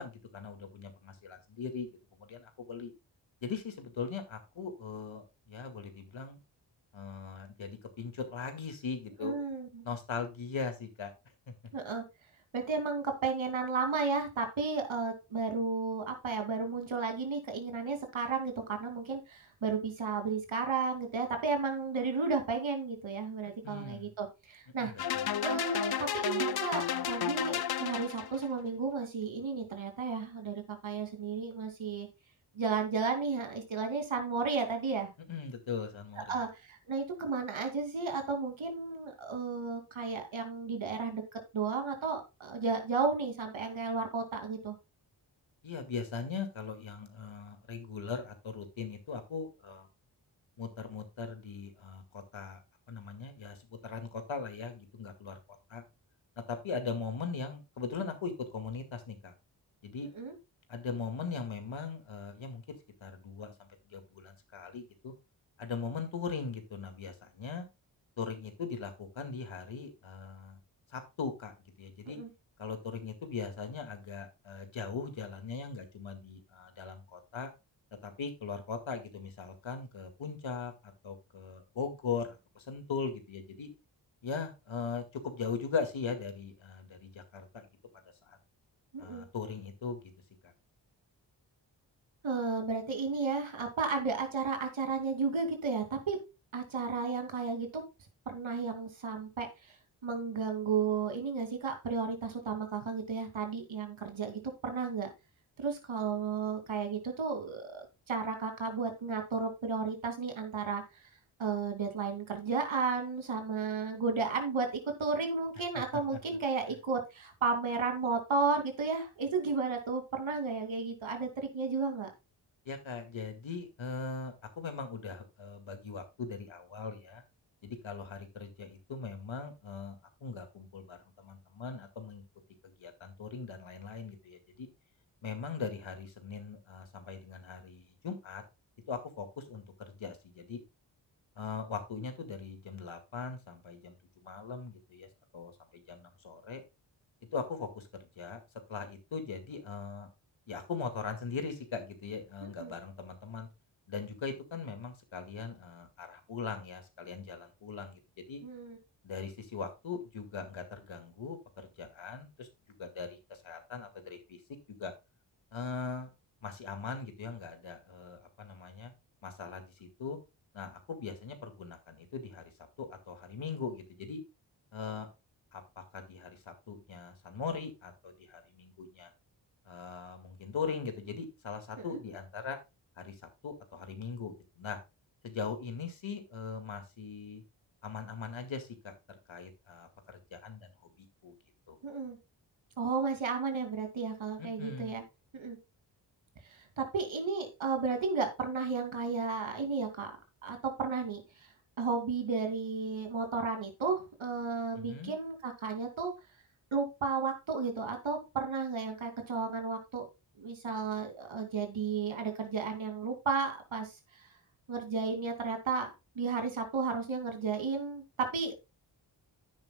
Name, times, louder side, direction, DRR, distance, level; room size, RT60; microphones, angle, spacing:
voice 1, 0.0-1.9 2.2-2.9 3.4-6.4 6.9-9.4 9.8-11.1 23.6-24.1 24.8-25.3 35.3-36.4 45.6-49.9 50.6-52.6 52.9-53.6 53.8-55.4 55.7-55.8 56.5-59.3 59.8-60.1 60.7-62.6 63.0-65.1 65.6-67.7 68.2-70.6 70.9-72.2 72.6-77.5 78.0-80.7 81.0-83.7 84.2-87.7 88.3-88.4 89.0-90.0 90.4-90.5 122.7-127.2 127.6-132.2 132.6-134.7 135.2-138.4 138.9-139.6 140.0-140.6 141.4-143.9 144.2-145.1 145.3-146.6 147.3-147.9 148.2-148.4 148.7-150.1 150.5-153.5 153.9-158.0 158.3-158.4 159.0-162.5 162.8-164.4 164.8-164.9 165.5-166.1 166.4-168.9 169.2-170.2 170.5-172.5 172.8-174.2 174.7-175.1 175.5-179.1 179.7-182.6 183.0-183.1 183.4-184.8 185.2-187.4 187.8-188.9 189.3-190.7 191.0-191.3 191.7-191.8 194.4-194.9 204.7-205.1, left 5 dB, 75° left, 6 dB, 2.2 m, -40 dB
voice 2, 9.2-9.8 11.7-12.0 12.5-24.9 25.4-32.1 32.5-35.1 36.3-41.2 41.5-44.7 60.1-60.3 72.2-72.3 88.9-89.3 92.2-96.2 96.5-97.8 98.3-99.5 100.0-105.1 105.6-110.8 111.4-122.1 152.4-152.7 158.4-158.8 181.8-182.0 191.8-192.2 192.8-195.0 195.3-195.6 196.5-200.1 200.4-201.2 201.8-206.1 206.7-210.0 210.4-214.3 214.7-218.5, right 4 dB, 80° right, 5 dB, 2.7 m, -33 dB
sound 1, 25.0-28.5, left 10 dB, 55° left, 0.5 m, -33 dB
11.0 x 8.8 x 2.3 m, 0.26 s
cardioid pair, 45°, 47 cm